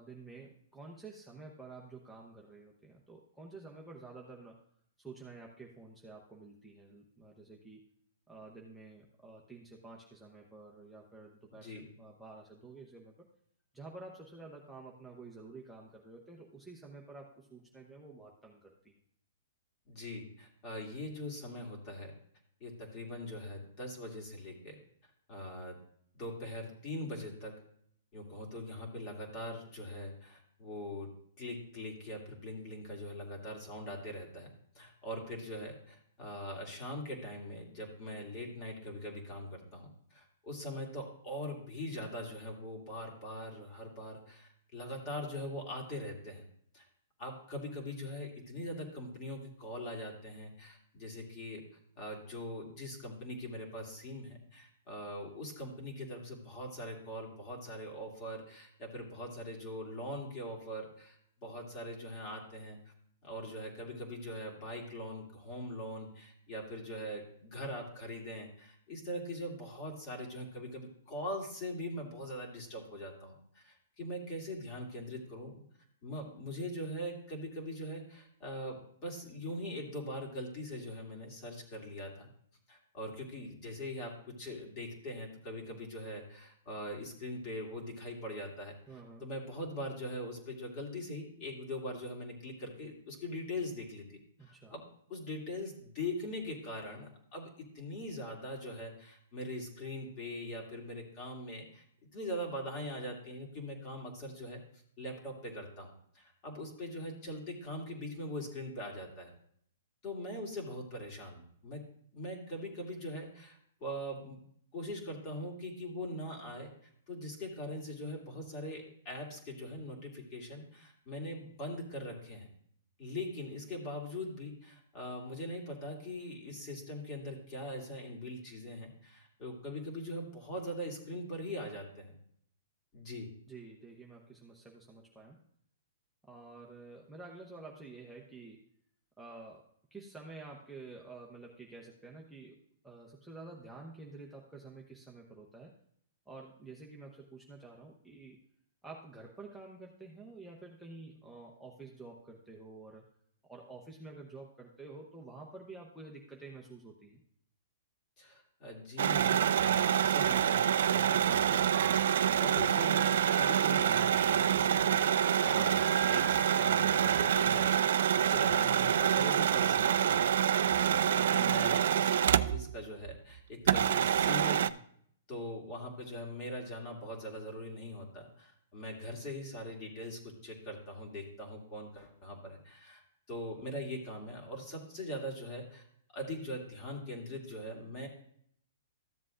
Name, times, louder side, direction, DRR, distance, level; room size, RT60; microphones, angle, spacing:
voice 1, 0.0-4.6 5.0-7.8 8.3-13.1 13.7-18.9 88.9-89.2 94.4-94.7 133.5-135.4 136.2-138.7 139.2-145.7 146.3-148.5 148.8-153.0 153.5-157.2, right 3 dB, 5° right, -3 dB, 0.8 m, -50 dB
voice 2, 11.5-11.9 19.9-22.1 22.6-24.8 25.3-25.8 26.2-27.6 28.1-31.1 31.4-46.4 46.7-46.9 47.2-51.6 52.0-62.8 63.2-75.6 76.0-82.3 82.7-94.8 95.1-101.8 102.1-104.6 105.0-109.3 110.0-111.8 112.1-114.4 114.7-116.7 117.1-122.5 123.0-132.1 132.9-133.3 158.2-165.8 166.1-174.7 175.3-183.0 183.3-185.9 186.1-188.1, left 1 dB, 30° left, 1 dB, 2.5 m, -42 dB
sound 1, 159.0-172.8 173.1-173.2 173.7-174.7, right 9 dB, 70° right, 0.3 m, -27 dB
sound 2, 161.7-167.4, right 7 dB, 50° right, 1.0 m, -42 dB
13.5 x 7.4 x 2.5 m, 0.66 s
hypercardioid pair, 155°, 0 cm